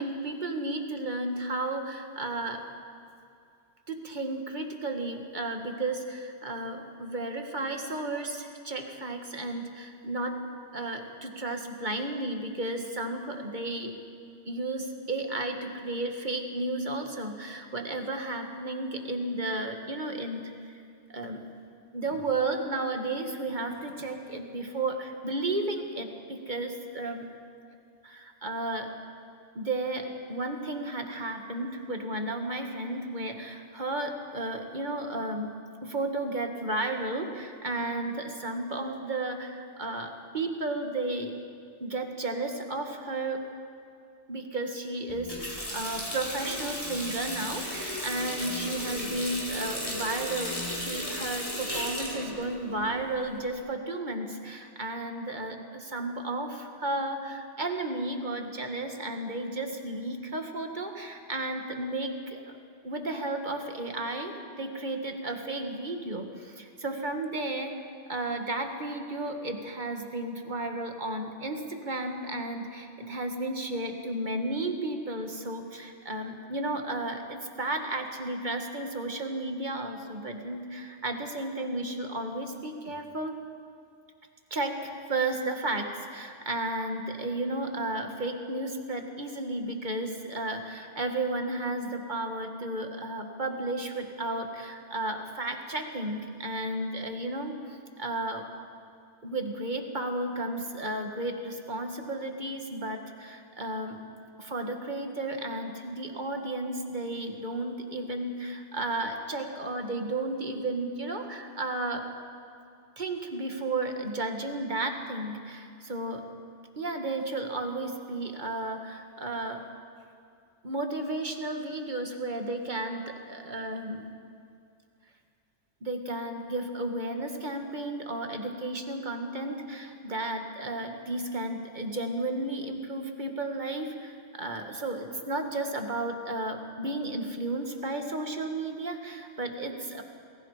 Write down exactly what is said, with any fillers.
people need to learn how uh, to think critically, uh, because uh, verify source, check facts, and not uh, to trust blindly, because some p- they use A I to create fake news also. Whatever happening in the, you know, in um, the world nowadays, we have to check it before believing it, because um, uh, there one thing had happened with one of my friends where her uh, you know um, photo get viral, and some of the uh, people they get jealous of her because she is a professional singer now, and she has been uh, viral. She, her performance is going viral just for two months, and uh, some of her enemy got jealous and they just leak her photo and make, with the help of A I, they created a fake video. So from there, uh, that video it has been viral on Instagram, and it has been shared to many people. So um, you know uh, it's bad actually trusting social media also, but at the same time we should always be careful, check first the facts. And uh, you know uh, fake news spread easily because uh, everyone has the power to uh, publish without uh, fact checking. And uh, you know uh, with great power comes uh, great responsibilities, but um, for the creator and the audience, they don't even uh, check, or they don't even you know uh, think before judging that thing. So yeah, there should always be a, a motivational videos where they can um, they can give awareness campaign or educational content that uh, these can genuinely improve people's life. Uh, so it's not just about uh, being influenced by social media, but it's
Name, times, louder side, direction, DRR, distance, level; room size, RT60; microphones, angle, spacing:
voice 1, 0.0-2.6 3.9-13.9 14.5-20.4 21.1-21.4 21.9-27.3 28.0-28.9 29.6-35.5 35.8-41.3 41.8-43.4 44.3-62.4 62.8-67.7 68.1-83.4 84.5-98.5 99.2-104.0 104.4-112.1 113.0-116.2 116.8-119.6 120.6-124.1 125.8-140.0, right 2 dB, 40° right, 4 dB, 2.0 m, -33 dB
Water tap faucet, 45.1-53.5, equal, 20° left, 4.9 m, -35 dB
28.5 x 20.0 x 5.0 m, 2.4 s
omnidirectional pair, 1.2 m